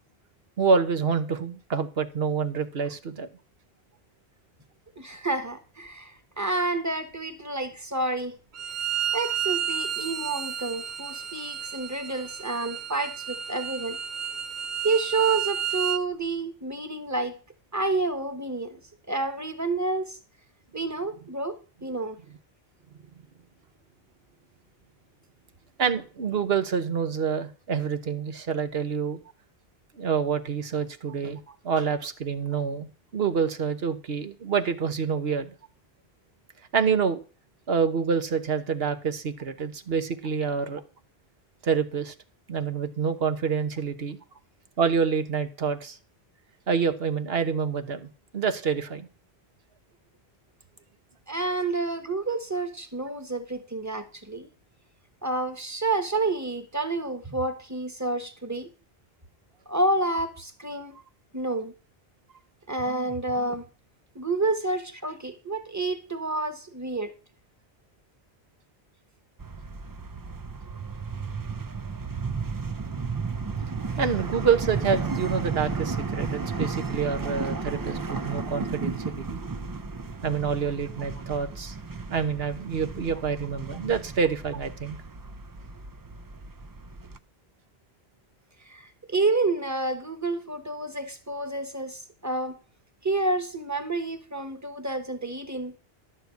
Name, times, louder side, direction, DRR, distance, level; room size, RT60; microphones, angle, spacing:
voice 1, 0.6-3.3 25.8-29.2 30.0-32.9 33.1-35.5 36.7-37.2 37.7-40.8 41.6-42.1 42.5-44.2 44.8-46.0 46.7-48.1 48.3-49.1 74.0-79.4 80.2-81.7 82.1-85.0, right 6 dB, 70° right, 9 dB, 1.3 m, -27 dB
voice 2, 5.0-8.4 9.1-14.0 14.8-17.4 17.7-18.8 19.1-20.2 20.7-22.2 51.3-54.5 55.2-58.7 59.7-61.0 61.3-61.7 62.7-63.6 64.1-67.1 88.7-92.6 93.0-95.7, right 2 dB, 15° right, 9 dB, 1.2 m, -29 dB
Bowed string instrument, 8.5-16.0, right 9 dB, 55° right, 0.7 m, -31 dB
sound 1, 69.4-87.2, right 4 dB, 35° right, 0.3 m, -34 dB
11.5 x 4.5 x 8.2 m, 0.36 s
omnidirectional pair, 1.0 m